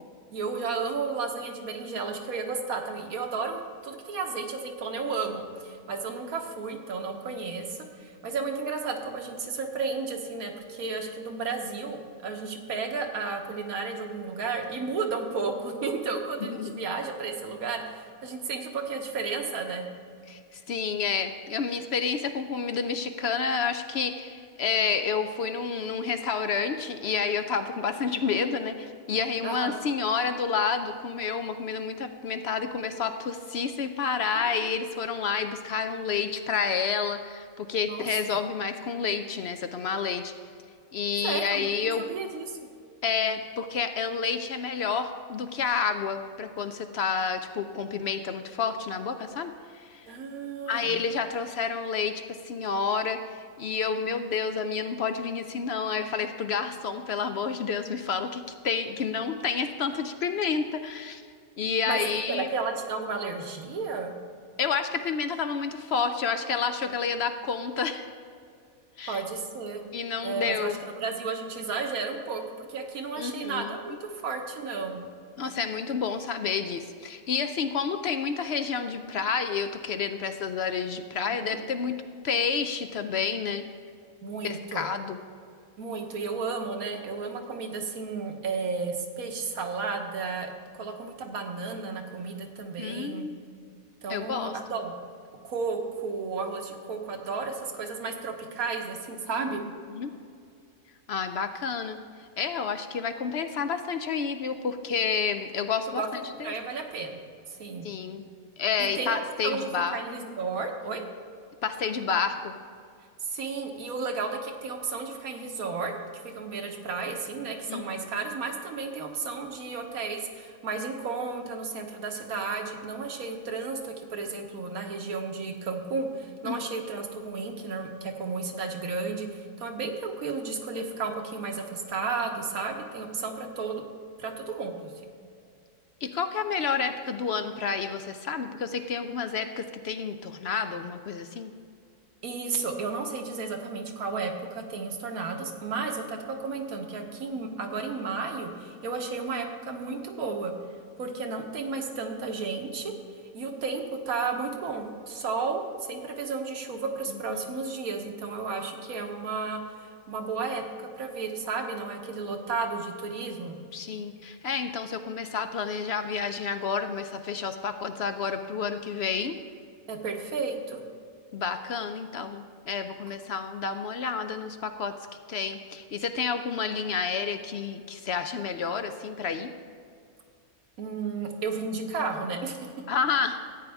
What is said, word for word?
E eu já amo lasanha de berinjela, acho que eu ia gostar também. Eu adoro tudo que tem azeite, azeitona, eu amo. Mas eu nunca fui, então não conheço. Mas é muito engraçado como a gente se surpreende, assim, né? Porque eu acho que no Brasil, a gente pega a culinária de algum lugar e muda um pouco. Então, quando a gente viaja para esse lugar, a gente sente um pouquinho a diferença, né? Sim, é. A minha experiência com comida mexicana, eu acho que é, eu fui num, num restaurante e aí eu tava com bastante medo, né? E aí uma uhum. senhora do lado comeu uma comida muito apimentada e começou a tossir sem parar. E eles foram lá e buscaram leite pra ela, porque Nossa. resolve mais com leite, né? Você tomar leite. E Sério? aí eu... É, porque o leite é melhor do que a água pra quando você tá, tipo, com pimenta muito forte na boca, sabe? Uhum. Aí eles já trouxeram leite pra senhora. E eu, meu Deus, a minha não pode vir assim não. Aí eu falei pro garçom, pelo amor de Deus, me fala o que, que tem, que não tem esse tanto de pimenta. E Mas aí... será que ela te dá uma alergia? Eu acho que a pimenta tava muito forte, eu acho que ela achou que ela ia dar conta. Pode ser. E não é, deu. Eu acho que no Brasil a gente exagera um pouco, porque aqui não achei uhum. nada muito forte, não. Nossa, é muito bom saber disso. E assim, como tem muita região de praia, eu tô querendo pra essas áreas de praia, deve ter muito peixe também, né? Muito. Pescado. Muito, e eu amo, né? Eu amo a comida assim, é, peixe, salada, coloco muita banana na comida também. Hum, então, eu gosto. Adoro coco, arroz de coco, adoro essas coisas mais tropicais, assim, sabe? Hum. Ai, bacana. É, eu acho que vai compensar bastante aí, viu? Porque eu gosto eu bastante de praia, vale a pena. Sim. Sim. É, e, e passeio de barco. Oi? Passeio de barco. Sim, e o legal daqui é que tem a opção de ficar em resort, que ficam beira de praia, assim, né? Que são hum. mais caros, mas também tem a opção de hotéis mais em conta, no centro da cidade. Não achei o trânsito aqui, por exemplo, na região de Cancún, não achei o trânsito ruim, que, não, que é comum em cidade grande. Então é bem tranquilo de escolher ficar um pouquinho mais afastado, sabe? Tem opção para todo, para todo mundo, assim. E qual que é a melhor época do ano para ir, você sabe? Porque eu sei que tem algumas épocas que tem tornado, alguma coisa assim. Isso, eu não sei dizer exatamente qual época tem os tornados, mas eu até estava comentando que aqui, agora em maio, eu achei uma época muito boa, porque não tem mais tanta gente e o tempo tá muito bom. Sol, sem previsão de chuva para os próximos dias, então eu acho que é uma, uma boa época para vir, sabe? Não é aquele lotado de turismo. Sim, é, então se eu começar a planejar a viagem agora, começar a fechar os pacotes agora para o ano que vem... É perfeito. Bacana, então. É, vou começar a dar uma olhada nos pacotes que tem. E você tem alguma linha aérea que, que você acha melhor, assim, pra ir? Hum, eu vim de carro, né? Ah!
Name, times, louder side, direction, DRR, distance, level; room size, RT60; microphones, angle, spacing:
voice 1, 0.3-19.9 29.4-29.8 34.3-34.6 37.8-38.4 41.2-42.6 50.1-51.0 61.9-62.0 62.3-64.1 66.8-67.0 69.1-69.8 70.2-72.4 72.7-75.0 81.3-81.6 84.2-84.8 85.8-93.3 94.0-94.9 95.4-99.6 105.9-107.1 107.6-107.9 108.9-111.0 113.2-115.9 116.3-133.8 134.2-134.9 142.2-150.5 151.0-152.9 153.3-163.6 169.9-170.8 180.8-182.7, right 4 dB, 80° right, 3 dB, 1.5 m, -33 dB
voice 2, 20.3-40.3 40.9-42.0 43.0-50.1 50.7-61.2 61.6-62.5 64.6-68.1 69.0-69.2 69.9-70.8 73.2-73.8 75.4-81.9 82.2-83.6 84.4-85.2 92.8-93.4 94.1-94.6 99.9-100.1 101.1-102.0 102.4-106.5 107.8-108.2 108.6-110.0 111.6-112.6 117.7-118.1 126.4-126.6 136.0-141.5 157.3-157.6 163.7-169.4 171.3-174.9 175.3-179.5 182.9-183.4, left 6 dB, 65° left, 8 dB, 0.6 m, -29 dB
13.5 x 9.0 x 3.5 m, 2.3 s
omnidirectional pair, 1.5 m